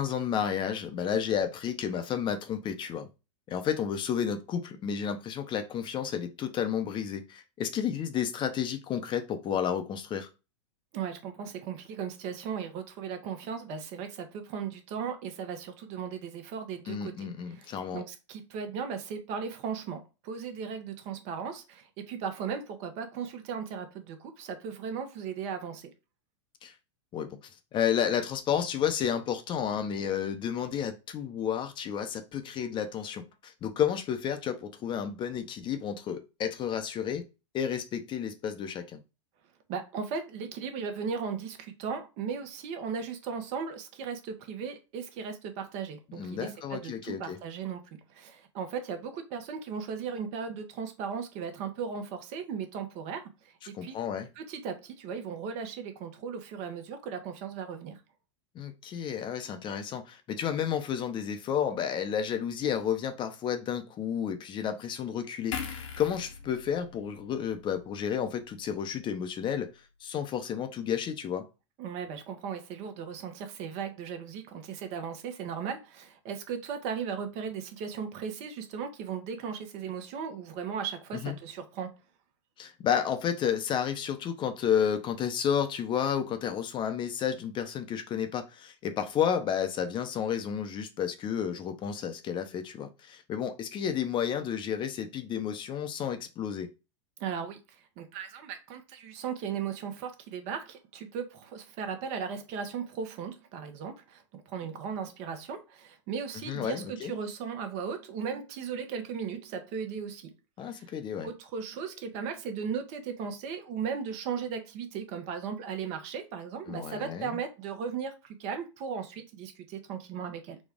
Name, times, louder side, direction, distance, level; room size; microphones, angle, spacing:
voice 1, 0.0-3.1 3.5-10.3 16.9-18.0 26.6-26.7 27.1-27.4 27.7-37.2 37.5-39.0 46.1-47.4 53.8-54.3 58.5-69.7 70.0-71.5 81.2-81.4 82.6-96.7 106.5-107.1 110.6-111.3 116.7-117.4, left 8 dB, 30° left, 0.6 m, -31 dB
voice 2, 10.9-17.1 17.5-25.9 39.7-47.8 48.1-54.0 54.4-58.0 71.8-81.9 97.2-110.3 110.7-110.8 111.2-120.6, right 6 dB, 45° right, 1.0 m, -37 dB
sound 1, 65.5-68.9 69.2-69.4, left 7 dB, 75° left, 1.0 m, -42 dB
4.1 x 2.3 x 3.5 m
hypercardioid pair, 100°, 16 cm